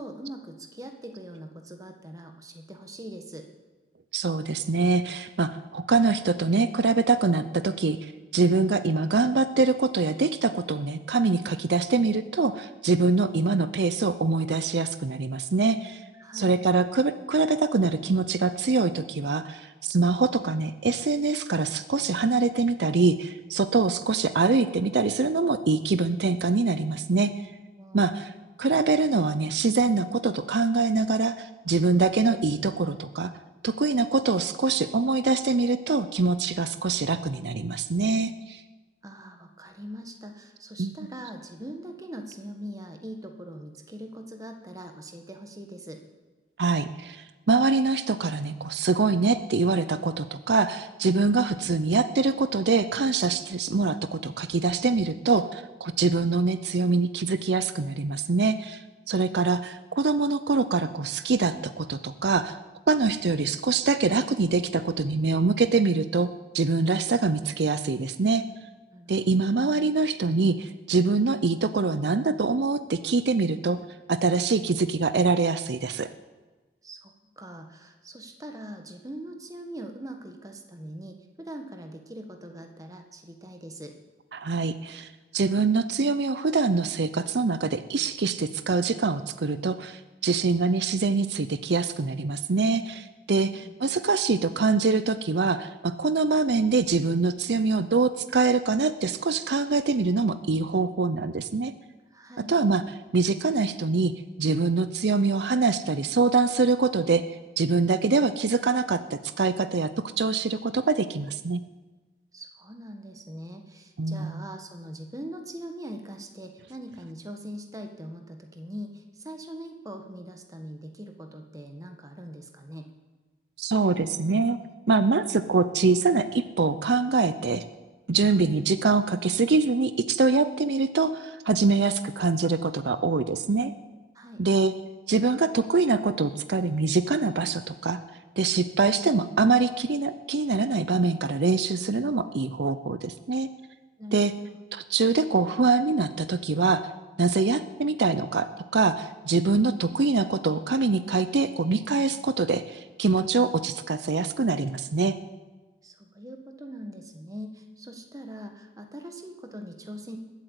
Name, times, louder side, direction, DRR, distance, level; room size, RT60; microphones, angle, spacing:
voice 1, 0.0-3.5 16.2-16.5 27.8-28.2 39.0-46.0 68.9-69.5 76.8-83.9 93.3-93.7 102.1-102.5 112.3-122.9 134.1-134.4 144.0-144.6 155.8-160.2, right 1 dB, 20° right, 5 dB, 1.4 m, -41 dB
voice 2, 4.1-16.0 16.3-27.3 27.9-28.3 28.6-33.3 33.6-38.6 40.8-40.9 46.6-62.6 62.9-68.4 69.1-73.8 74.1-76.1 84.3-93.5 93.8-101.7 102.5-102.8 103.1-104.1 104.4-107.2 107.6-111.6 114.0-114.4 123.6-124.6 124.9-127.6 128.1-133.7 134.4-134.7 135.1-138.0 138.4-143.5 144.1-144.3 144.7-146.9 147.2-155.2, right 4 dB, 75° right, 13 dB, 0.6 m, -24 dB
20.5 x 8.4 x 8.1 m, 1.2 s
head